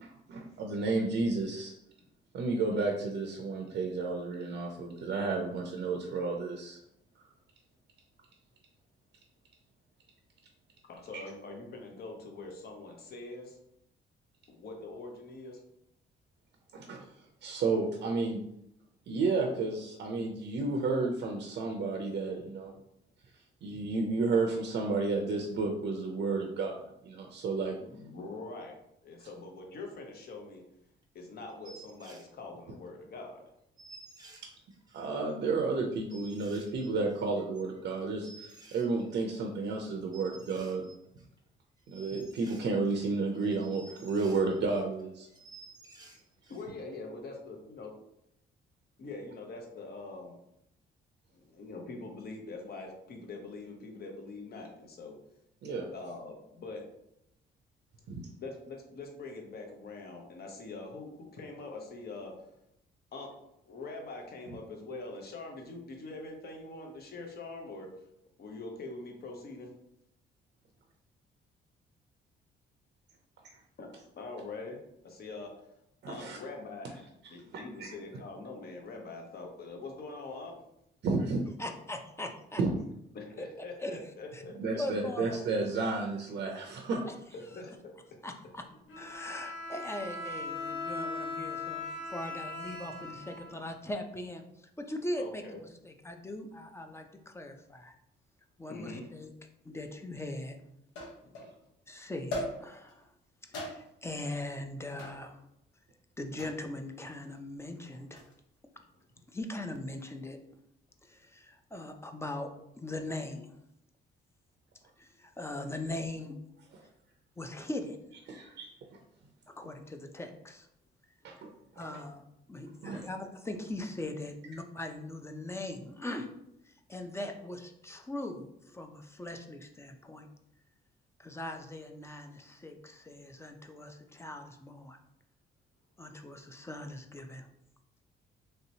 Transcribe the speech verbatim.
of the name Jesus, let me go back to this one page that I was reading off of, because I have a bunch of notes for all this. So are you going to go to where someone says what the origin is? So, I mean, yeah, because, I mean, you heard from somebody that, you know, you, you heard from somebody that this book was the word of God, you know, so like. Right. And so, but what you're finna show me is not what somebody's calling the word of God. Uh, there are other people, you know, there's people that call it the word of God. There's, everyone thinks something else is the word of God. You know, they, people can't really seem to agree on what the real word of God is. Well, yeah, yeah, well, that's the, you know, yeah, you know, that's the, um, you know, people believe, that's why it's people that believe and people that believe not. And so, yeah. Uh, but let's let's let's bring it back around. And I see uh who who came up. I see uh um Rabbi came up as well. And Sharm, did you did you have anything you wanted to share, Sharm, or were you okay with me proceeding? All right. I see uh um, Rabbi. You said they called no man Rabbi. I thought, but uh, what's going on, Ump? That's that. That's that Zionist laugh. Hey, hey, you know what I'm here for. Before I gotta leave off in a second, thought I'd tap in. But you did okay. make a mistake. I do. I, I like to clarify one mm-hmm. mistake that you had said, and uh, the gentleman kind of mentioned. He kind of mentioned it uh, about the name. Uh, the name was hidden, according to the text. Uh, I think he said that nobody knew the name, and that was true from a fleshly standpoint, because Isaiah nine and six says, "Unto us a child is born, unto us a son is given,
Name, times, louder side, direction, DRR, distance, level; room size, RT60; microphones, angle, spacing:
voice 1, 0.0-1.7 2.3-6.8 11.1-11.2 16.7-17.1 17.4-18.4 19.1-22.7 23.3-27.8 29.2-29.3 34.9-40.8 41.9-45.3 55.6-55.9 58.1-58.2 76.0-76.4 77.8-77.9 81.0-81.4 82.6-82.7 84.5-87.0 118.3-118.7 121.2-122.0 122.8-123.0, right 3 dB, 60° right, 2 dB, 0.5 m, -32 dB
voice 2, 10.9-13.6 14.5-15.6 27.6-28.8 29.0-30.6 31.1-33.4 46.5-47.9 49.0-50.4 51.3-55.2 55.9-56.8 58.4-62.3 63.1-63.3 63.7-67.9 68.4-69.7 73.8-73.9 74.2-74.8 75.0-75.5 76.1-80.5 83.1-84.5 87.5-87.8 95.2-95.6 98.7-99.0 101.2-101.5, left 3 dB, 50° left, 2 dB, 0.8 m, -44 dB
sound 1, 31.0-31.1 31.5-32.3 32.9-33.0 33.2-33.3 33.5-33.6 33.8-35.1 35.6-35.7 36.1-39.3 39.5-39.8 40.1-41.5 41.8-45.0 45.3-46.7 46.9-47.0, right 3 dB, 20° right, 0.7 m, -54 dB
voice 3, 81.6-82.6 83.4-83.5 83.8-84.0 84.3-84.4 84.8-85.5 85.8-86.0 87.1-87.2 88.2-88.6 89.0-97.9 98.6-99.3 99.6-100.6 101.9-103.1 103.6-105.5 106.2-108.3 109.3-110.4 111.0-112.5 112.8-113.6 115.0-116.4 117.4-118.1 119.5-120.7 121.8-126.3 126.7-130.3 131.2-135.0 136.0-137.5, left 1 dB, 15° left, 5 dB, 0.4 m, -40 dB
Bowed string instrument, 88.9-93.9, left 3 dB, 70° left, 1.1 m, -39 dB
sound 2, 99.8-99.9 101.0-101.5 102.3-102.9 103.5-104.1 105.0-105.3 106.4-106.7 107.9-108.3, left 1 dB, 90° left, 0.9 m, -39 dB
3.1 x 2.8 x 2.7 m, 0.80 s
cardioid pair, 90°, 20 cm